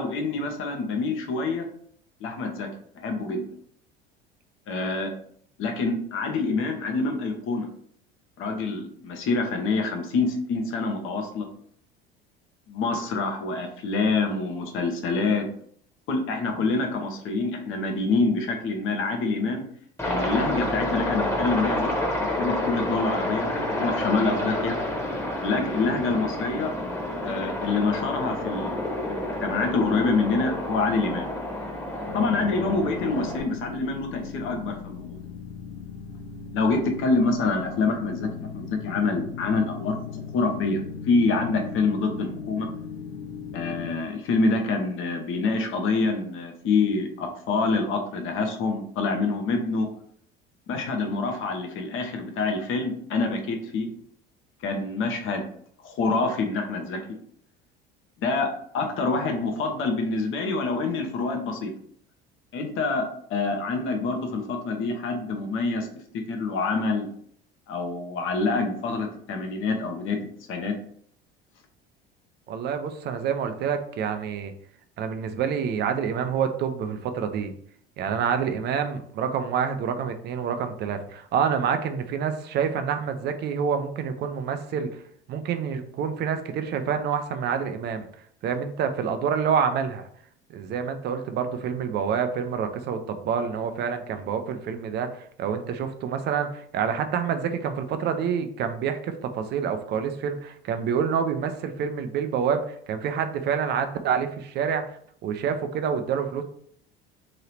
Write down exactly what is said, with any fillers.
واني مثلا بميل شويه لاحمد زكي، بحبه جدا. آه لكن عادل امام عادل امام ايقونه، راجل مسيره فنيه خمسين ستين سنه متواصله، مسرح وافلام ومسلسلات. كل احنا كلنا كمصريين احنا مدينين بشكل ما لعادل امام. يعني اللهجه بتاعتنا اللي احنا بنتكلم بيها في كل الدول العربيه، احنا في شمال افريقيا، لكن اللهجه المصريه آه اللي نشرها في الجامعات القريبه مننا هو عادل امام. طبعا عادل امام وبقيه الممثلين، بس عادل امام له تاثير اكبر في الموضوع ده. لو جيت تتكلم مثلا عن افلام احمد زكي، احمد زكي عمل عمل ادوار خرافيه. في عندك فيلم ضد الحكومه، آه الفيلم ده كان بيناقش قضيه في اطفال القطر دهسهم، طلع منهم ابنه. مشهد المرافعه اللي في الاخر بتاع الفيلم انا بكيت فيه، كان مشهد خرافي من احمد زكي. ده اكتر واحد مفضل بالنسبه لي، ولو ان الفروقات بسيطه. انت آه عندك برضه في الفتره دي حد مميز تفتكر له عمل او علقك بفتره الثمانينات او بدايه التسعينات؟ والله بص، انا زي ما قلت لك يعني انا بالنسبه لي عادل امام هو التوب في الفتره دي. يعني انا عادل امام رقم واحد ورقم اتنين ورقم تلاته. اه انا معاك ان في ناس شايفه ان احمد زكي هو ممكن يكون ممثل، ممكن يكون في ناس كتير شايفاه ان هو احسن من عادل امام، فاهم انت، في الادوار اللي هو عملها. زي ما انت قلت برضو فيلم البواب، فيلم الراقصه والطبال، ان هو فعلا كان بواب في الفيلم ده. لو انت شفته مثلا، يعني حتى احمد زكي كان في الفتره دي كان بيحكي في تفاصيل او في كواليس فيلم، كان بيقول ان هو بيمثل فيلم البيه البواب. كان في حد فعلا عدى عليه في الشارع وشافه كده واداله فلوس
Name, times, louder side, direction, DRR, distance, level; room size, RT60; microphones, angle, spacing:
voice 1, 0.0-1.7 2.2-3.5 4.7-5.1 5.6-7.7 8.4-11.5 12.7-15.5 16.1-19.7 20.0-23.5 23.8-24.8 25.4-26.7 27.3-28.8 29.1-31.3 32.1-35.3 36.5-42.7 43.5-49.9 50.7-53.9 54.6-55.5 55.8-57.0 58.2-61.7 62.5-65.9 66.3-67.1 67.7-70.2 70.5-70.7, left 3 dB, 45° left, 4 dB, 0.8 m, -26 dB
Aircraft, 20.0-33.4, left 1 dB, 10° left, 1.1 m, -29 dB
sound 1, 32.1-43.9, left 6 dB, 80° left, 0.6 m, -38 dB
voice 2, 72.5-74.5 75.0-77.5 78.0-85.0 85.3-90.1 90.5-106.4, right 7 dB, 35° right, 8 dB, 0.5 m, -27 dB
2.9 x 2.8 x 3.1 m, 0.62 s
figure-of-eight pair, 65°, 29 cm